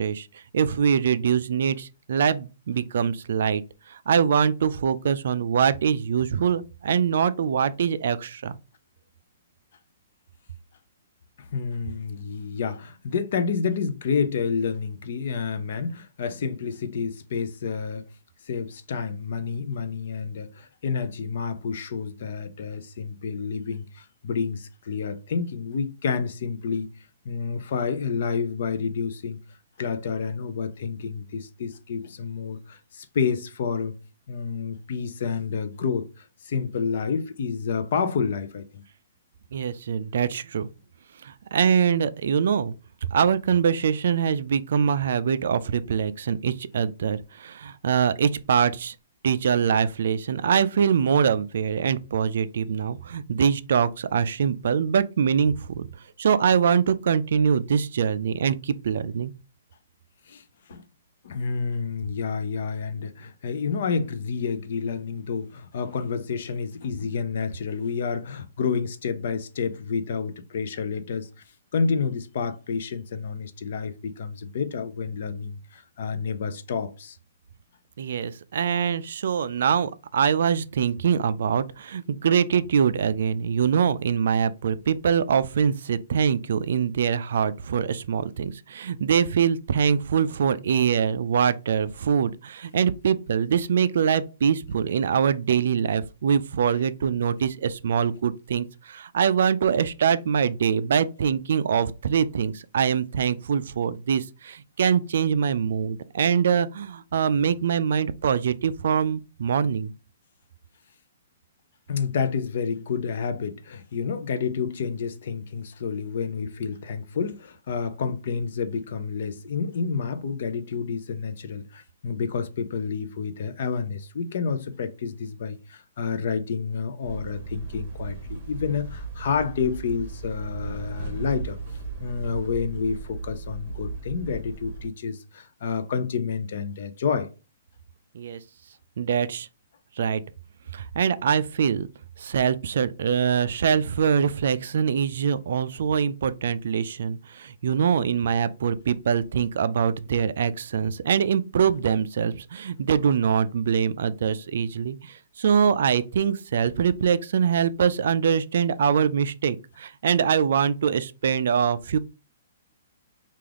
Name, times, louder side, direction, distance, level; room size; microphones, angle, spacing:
voice 1, 0.0-3.6 3.9-8.5 39.5-40.7 41.2-42.7 43.0-48.9 49.2-55.9 56.2-59.3 78.0-109.9 138.1-138.4 139.0-139.5 140.0-140.2 140.7-141.9 142.2-162.0, right 7 dB, 60° right, 0.3 m, -23 dB
voice 2, 11.4-18.1 18.5-26.9 27.2-29.4 29.8-34.0 34.3-38.8 60.3-60.4 60.7-60.8 61.2-71.3 71.7-77.2 111.9-131.6 132.0-137.3, left 5 dB, 50° left, 0.5 m, -29 dB
sound 1, 127.0-134.9, right 3 dB, 30° right, 1.0 m, -36 dB
3.5 x 2.4 x 3.3 m
hypercardioid pair, 170°, 0 cm